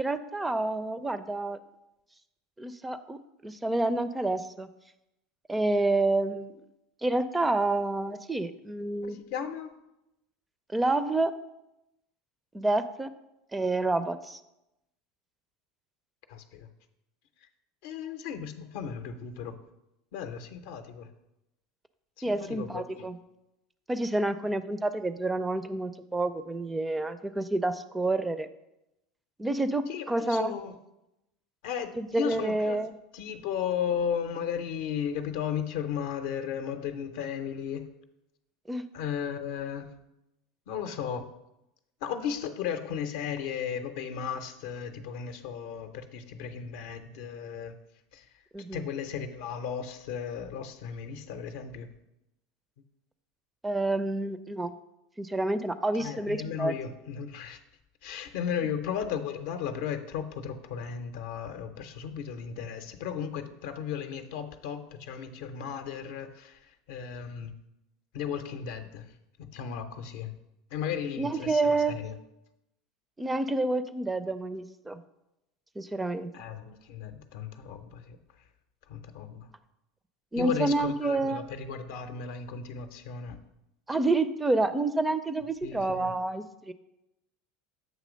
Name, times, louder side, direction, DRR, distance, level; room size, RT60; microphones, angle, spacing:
voice 1, 0.0-1.6 2.6-3.2 3.4-4.7 5.5-6.5 7.0-9.2 10.7-11.4 12.5-13.1 13.5-14.4 22.2-23.2 23.9-28.5 29.4-30.5 32.0-32.9 38.7-38.9 48.5-48.8 53.6-54.7 55.2-56.7 71.2-72.0 73.2-75.0 75.8-76.3 80.3-81.4 83.9-86.7, right 2 dB, 10° right, 12 dB, 0.4 m, -28 dB
voice 2, 9.1-9.7 16.3-16.7 17.8-19.6 20.1-21.1 22.2-23.1 29.9-30.7 31.6-32.8 33.1-37.9 38.9-39.9 40.7-41.3 42.0-47.8 48.1-48.3 48.7-51.9 56.0-57.6 58.0-67.6 68.1-69.1 69.4-70.3 70.7-72.1 76.3-78.2 78.9-79.5 80.4-83.4 85.6-86.1, left 8 dB, 65° left, 8 dB, 0.6 m, -35 dB
7.5 x 3.0 x 5.1 m, 0.89 s
hypercardioid pair, 85°, 0 cm